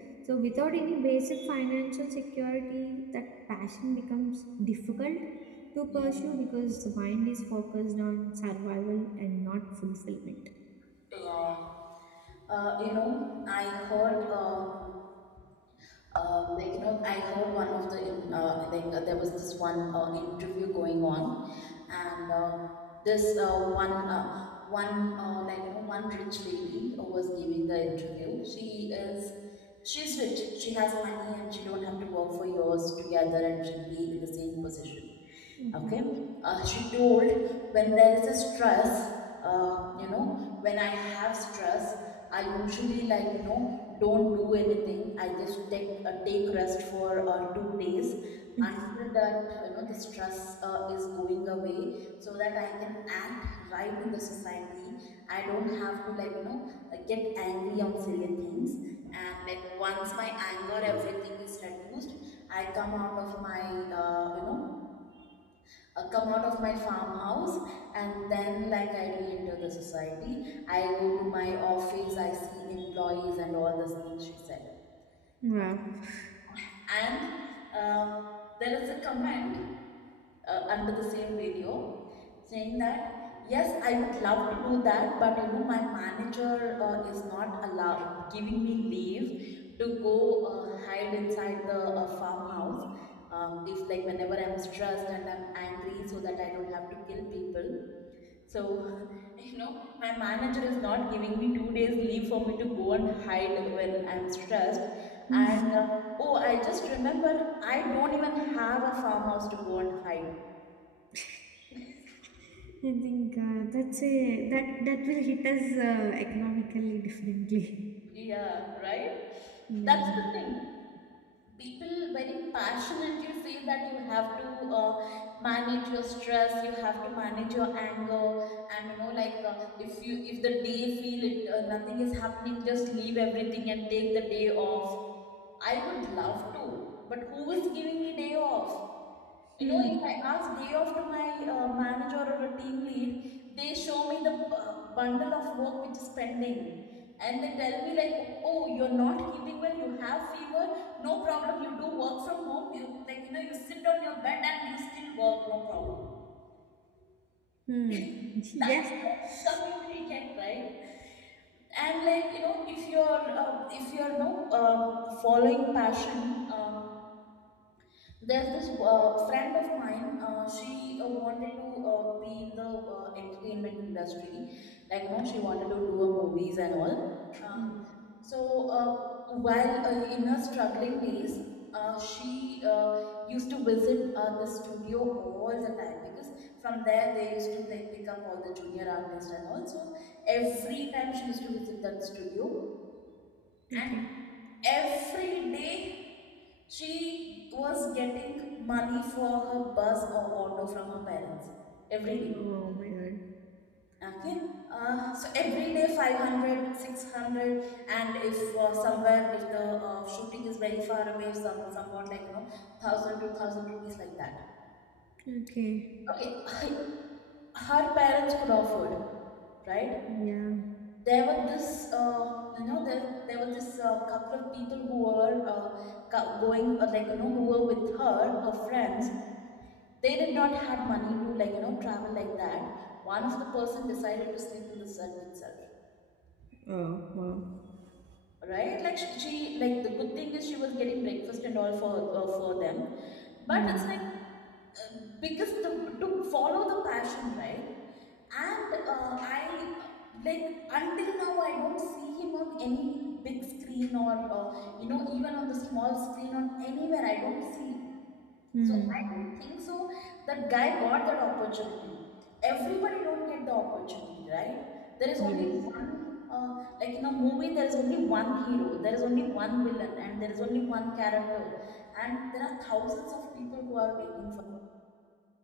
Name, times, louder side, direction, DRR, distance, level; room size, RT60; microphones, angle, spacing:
voice 1, 0.3-4.3 4.6-5.3 5.7-10.4 16.1-16.3 30.2-30.3 34.6-34.7 35.6-36.0 48.6-48.7 59.1-59.2 75.4-76.4 105.3-105.6 111.1-111.5 112.4-117.7 119.7-120.3 139.6-140.1 157.7-158.1 158.3-158.9 159.3-159.4 177.5-177.9 193.7-194.1 202.2-203.2 215.3-215.8 220.1-220.7 236.7-237.4 243.5-243.9 258.5-259.0 265.2-265.5, right 6 dB, 65° right, 6 dB, 2.1 m, -32 dB
voice 2, 11.1-11.7 12.5-14.9 15.8-22.7 23.0-29.3 29.8-35.0 35.3-39.1 39.4-58.7 59.1-64.7 65.7-74.6 76.5-77.3 77.7-78.2 78.6-79.8 80.4-81.9 82.5-83.1 83.4-92.8 93.3-97.8 98.5-99.1 99.4-105.9 106.2-110.3 111.7-112.2 112.5-112.6 118.1-120.6 121.6-135.0 135.6-138.8 139.6-146.7 147.2-156.2 157.9-158.1 158.6-158.8 159.0-159.1 159.4-161.4 161.7-166.9 168.0-177.0 177.3-177.7 178.2-181.4 181.7-192.6 193.7-194.0 194.6-196.0 196.7-201.4 201.9-202.4 204.0-214.4 216.1-216.8 217.5-219.0 219.7-220.0 221.0-229.1 230.0-232.7 233.0-235.1 235.4-235.6 238.4-244.0 244.7-247.7 248.3-257.8 258.7-262.0 262.4-264.6 265.0-274.4, left 4 dB, 65° left, -1 dB, 3.6 m, -32 dB
23.0 x 15.5 x 9.9 m, 2.3 s
cardioid pair, 90°, 20 cm